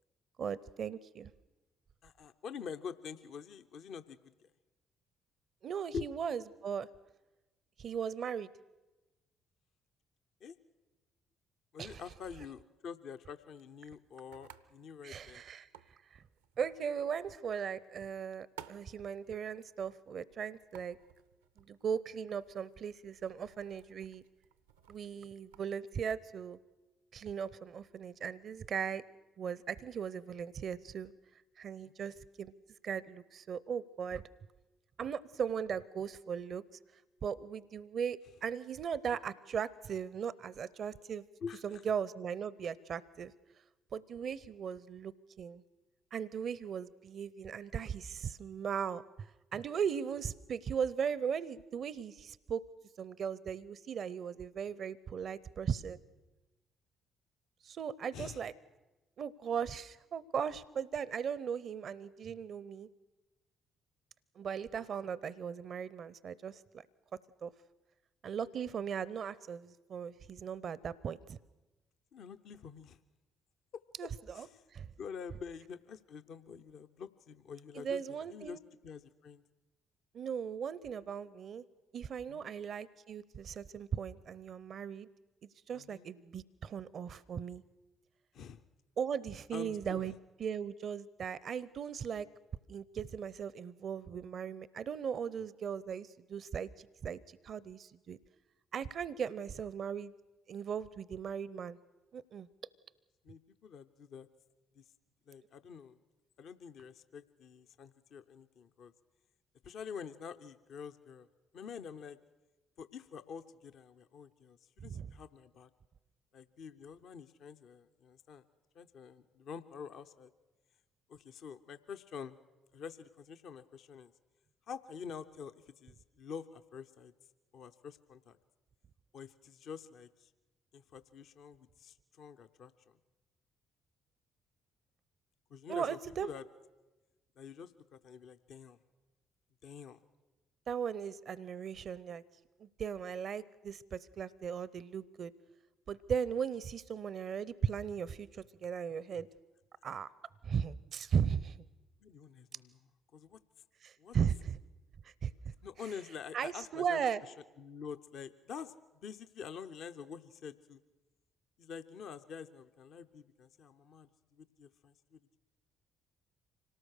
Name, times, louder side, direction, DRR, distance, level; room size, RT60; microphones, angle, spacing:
voice 1, 0.4-1.3 5.6-6.9 7.8-8.5 11.8-12.0 15.0-16.2 16.6-21.0 21.6-24.2 24.9-26.6 27.1-29.0 29.4-31.1 31.6-32.5 32.8-34.3 35.0-36.6 37.2-41.2 41.6-43.3 43.9-45.6 46.1-52.6 53.0-56.0 57.6-58.5 59.2-62.9 64.4-66.8 67.4-67.5 68.2-71.4 74.0-74.9 77.7-78.6 80.1-81.6 81.9-85.1 85.7-87.6 89.0-92.3 92.7-98.2 98.7-100.1 100.5-101.8 102.1-102.5 114.8-115.1 135.7-136.3 140.7-142.2 142.6-145.3 145.9-149.3 149.8-150.1 150.4-151.6 153.8-154.6 155.0-155.3 156.3-157.2, right 7 dB, 55° right, 20 dB, 0.6 m, -38 dB
voice 2, 2.0-4.5 5.9-6.1 10.4-10.6 11.7-15.4 25.1-25.3 31.8-31.9 41.4-41.8 58.1-58.4 72.1-73.0 73.7-73.8 74.3-74.6 75.0-79.4 82.3-82.5 85.7-86.1 88.3-88.6 89.5-90.1 103.2-104.3 104.8-104.9 105.3-106.0 106.4-108.9 109.6-111.3 111.5-112.2 112.8-115.7 116.3-118.4 118.7-120.3 121.1-122.4 122.7-124.1 124.7-125.5 125.8-127.1 127.5-128.4 129.1-130.3 130.7-132.7 135.5-136.4 137.4-138.8 139.6-140.0 152.0-152.7 153.1-153.4 154.0-154.2 155.6-157.1 157.6-158.7 159.0-160.8 161.6-165.4, left 6 dB, 65° left, 8 dB, 0.8 m, -47 dB
sound 1, 13.2-25.7, right 10 dB, 85° right, 0.7 m, -59 dB
25.5 x 18.5 x 6.6 m, 1.1 s
hypercardioid pair, 50°, 0 cm